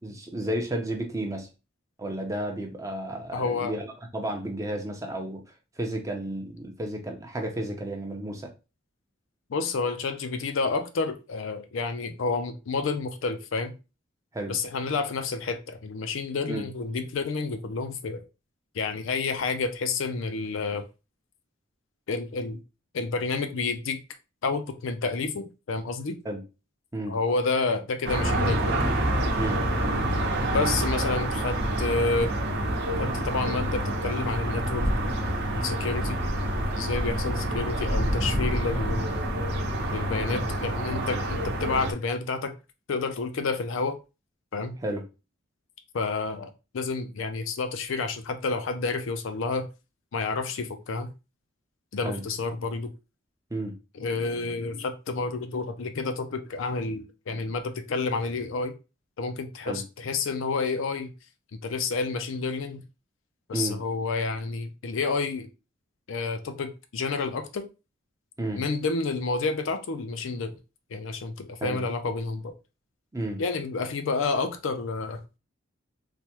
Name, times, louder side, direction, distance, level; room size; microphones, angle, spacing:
voice 1, 0.0-1.5 2.0-5.4 5.8-8.5 14.3-14.6 16.5-16.7 26.2-26.4 26.9-27.2 29.4-29.6 44.8-45.0 52.0-52.2 53.5-53.8 59.7-59.8 63.5-63.8 68.4-68.6 71.6-71.8 73.1-73.4, right 1 dB, 15° right, 0.6 m, -32 dB
voice 2, 3.3-3.8 9.5-13.8 14.5-18.2 18.7-20.9 22.1-22.6 22.9-24.0 24.4-26.2 27.1-28.9 30.5-32.3 33.0-34.9 35.5-36.2 36.8-39.1 39.9-42.5 42.9-44.0 44.5-44.8 45.9-49.7 50.1-51.1 51.9-52.9 53.9-58.7 59.2-61.1 61.5-62.8 63.5-65.5 66.1-67.7 68.6-70.6 70.9-72.5 73.4-75.2, left 4 dB, 75° left, 0.5 m, -29 dB
sound 1, 28.1-41.9, right 1 dB, 55° right, 0.8 m, -27 dB
3.3 x 2.2 x 2.8 m
head